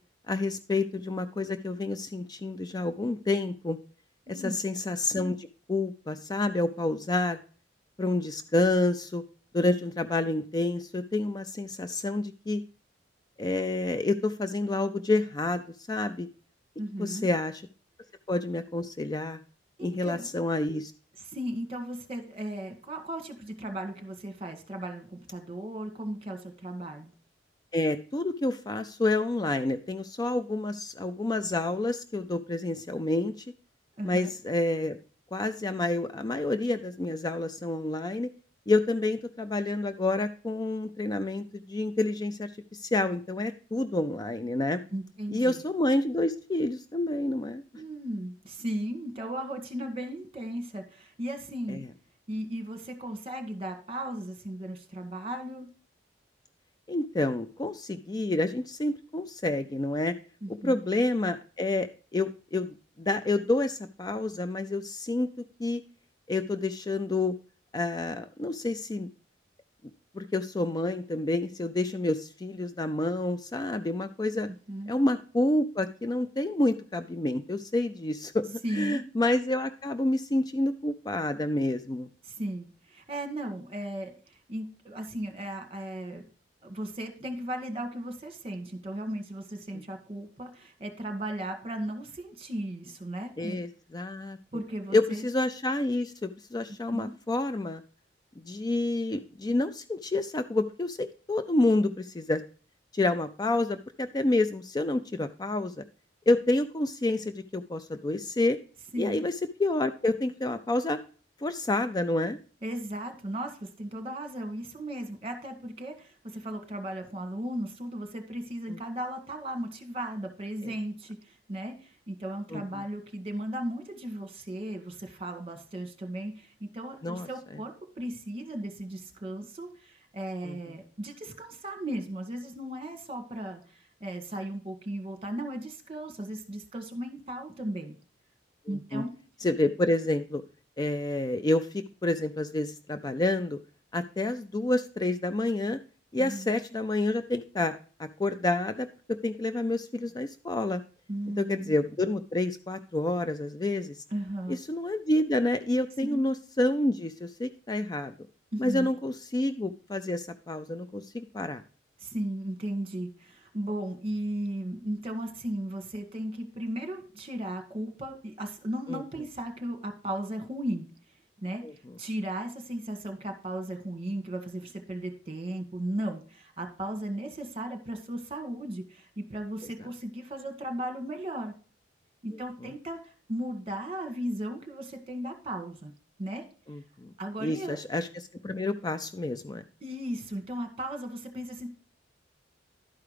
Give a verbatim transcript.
a respeito de uma coisa que eu venho sentindo já há algum tempo, essa Hum. sensação de culpa, sabe, ao pausar para um descanso, durante um trabalho intenso, eu tenho uma sensação de que, eh, eu estou fazendo algo de errado, sabe. Que que você Uhum. acha? O que você pode me aconselhar em Então relação a isso? sim, então você, eh, qual qual o tipo de trabalho que você faz? Trabalha no computador? Como que é o seu trabalho? É, tudo que eu faço é online. Eu tenho só algumas algumas aulas que eu dou presencialmente, Aham. mas, eh, quase a maio a maioria das minhas aulas são online, e eu também estou trabalhando agora com um treinamento de inteligência artificial, então é tudo online, né. E eu Entendi. sou mãe de dois filhos também, não é? Hum, sim, então a rotina é bem intensa. E assim, É. e e você consegue dar pausas, assim, durante o trabalho? Então, conseguir, a gente sempre consegue, não é? O Uhum. problema é eu eu dar eu dou essa pausa, mas eu sinto que eu estou deixando, ah, não sei se porque eu sou mãe também, se eu deixo meus filhos na mão, sabe, uma coisa é Uhum. uma culpa que não tem muito cabimento, eu sei disso, Sim. mas eu acabo me sentindo culpada mesmo. Sim. É, não, eh, e assim, eh eh, você tem que validar o que você sente, então realmente se você sente a culpa, é trabalhar para não sentir isso, né, e Exato. porque Eu você preciso achar isso, eu preciso achar uma uhum, forma de de não sentir essa culpa, porque eu sei que todo mundo precisa tirar uma pausa, porque até mesmo se eu não tiro a pausa, eu tenho consciência de que eu posso adoecer, e aí sim. vai ser pior, porque eu tenho que ter uma pausa forçada, não é? Exato, nossa, você tem toda a razão, isso mesmo. É até porque você falou que trabalha com alunos, tudo, você precisa em Hum, cada aula estar lá motivada, é. presente, né. Então é um Uhum. trabalho que demanda muito de você, você fala bastante também, então o seu Nossa, é. corpo precisa desse descanso, Uhum. eh, de descansar mesmo, às vezes não é só para sair um pouquinho e voltar, não, é descanso, às vezes descanso mental também. Uhum. Então Você vê, por exemplo, eh, eu fico, por exemplo, às vezes trabalhando até às duas, três da manhã e às hum, sete da manhã eu já tenho que estar acordada, porque eu tenho que levar meus filhos na escola. Então, quer dizer, hum, eu durmo três, quatro horas às vezes, aham, isso não é vida, né. E eu tenho sim. noção disso, eu sei que está errado, mas eu não Uhum. consigo fazer essa pausa, eu não consigo parar. Sim, entendi. Bom, e então, assim, você tem que primeiro tirar a culpa e ass não não Uhum, pensar que o a pausa é ruim, né. uhum, Tirar essa sensação que a pausa é ruim, que vai fazer você perder tempo, não. A pausa é necessária para a sua saúde e para você exato. conseguir fazer o trabalho melhor. Então Uhum, tenta mudar a visão que você tem da pausa, né. uhum. Agora e Isso, acho acho que esse é o primeiro passo mesmo, é. isso, então a pausa você pensa assim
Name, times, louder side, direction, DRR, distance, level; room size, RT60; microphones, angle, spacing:
voice 1, 0.3-3.8 4.3-7.4 8.0-9.2 9.5-12.6 13.4-15.6 15.9-16.3 17.0-17.6 18.3-19.4 19.8-20.9 27.7-33.3 34.0-35.0 35.3-38.3 38.7-44.8 45.3-47.6 51.7-51.9 56.9-60.2 60.6-61.9 62.1-65.8 66.3-67.3 67.7-69.1 70.1-74.5 74.9-82.1 89.7-89.8 93.4-94.4 94.9-97.8 98.5-102.4 102.9-105.8 106.3-108.6 109.0-109.3 109.6-111.0 111.4-112.4 118.7-118.8 120.6-120.7 122.5-122.6 127.0-127.3 130.4-130.5 138.7-139.0 139.4-140.4 140.8-141.7 142.0-143.6 143.9-145.8 146.1-148.9 149.2-150.8 151.4-153.9 154.5-158.1 158.6-161.6 168.9-169.0 171.6-171.7 182.6-182.7 186.7-187.1 187.4-188.1 188.4-189.6, left 2 dB, 20° left, 10 dB, 0.4 m, -28 dB
voice 2, 4.3-4.6 16.8-17.3 19.8-20.3 21.2-27.1 34.0-34.3 44.9-45.6 47.7-51.8 52.3-55.7 60.4-60.8 74.7-74.9 78.6-79.0 82.2-84.2 84.5-86.2 86.6-93.6 94.5-95.2 96.9-97.1 108.9-109.2 112.6-138.0 138.7-139.1 146.2-146.5 151.1-151.7 154.1-154.6 156.0-156.2 158.5-158.9 162.0-170.9 171.4-171.6 172.0-181.5 182.2-185.9 186.2-186.4 187.2-187.8 189.8-191.7, right 1 dB, 30° right, 6 dB, 1.5 m, -36 dB
11.5 x 4.8 x 4.9 m, 0.39 s
head